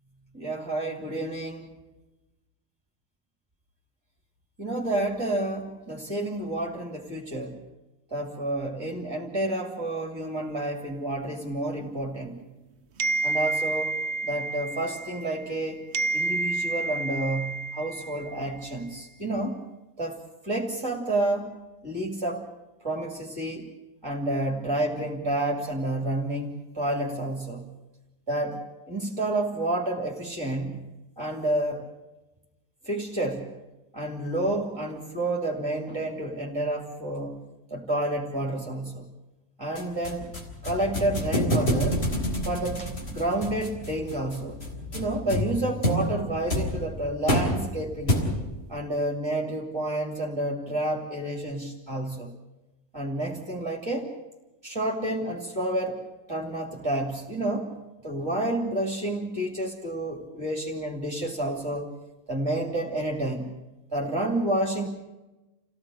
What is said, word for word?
Yeah, hi, good evening. You know that uh, the saving water in the future, the uh, in entire of uh, human life in water is more important, and also that uh, first thing like a individual and uh, household actions. You know the flex of the leaks of promiscuity and uh, dry bring taps and uh, running toilets also. That install of water efficient and uh, fixture and low and flow the maintain to enter of uh, the toilet waters also, and then collected rainwater for the grounded tank also. You know the use of water wisely to the, the landscaping and uh, native points and uh, trap irrigations also. And next thing like a shorten and slower turn of the taps. You know the while brushing teaches to washing and dishes also the maintain anytime the run washing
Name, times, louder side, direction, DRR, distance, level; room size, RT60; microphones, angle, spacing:
voice 1, 0.3-1.7 4.6-7.6 8.1-12.4 13.2-14.0 14.2-15.8 16.1-19.6 20.0-20.2 20.4-21.5 21.8-22.4 22.8-23.7 24.0-27.7 28.3-30.8 31.2-31.9 32.8-33.5 33.9-37.4 37.7-39.0 39.6-40.3 40.6-42.1 42.4-44.6 44.9-48.2 48.7-52.3 52.9-54.1 54.6-56.0 56.3-57.8 58.0-61.9 62.3-63.5 63.9-64.9, right 1 dB, 20° right, 0 dB, 3.0 m, -29 dB
sound 1, 13.0-15.6 15.9-18.5, right 3 dB, 70° right, 1.1 m, -30 dB
sound 2, 39.8-48.6, equal, 60° left, 4.1 m, -29 dB
28.5 x 17.0 x 6.5 m, 1.1 s
omnidirectional pair, 1.2 m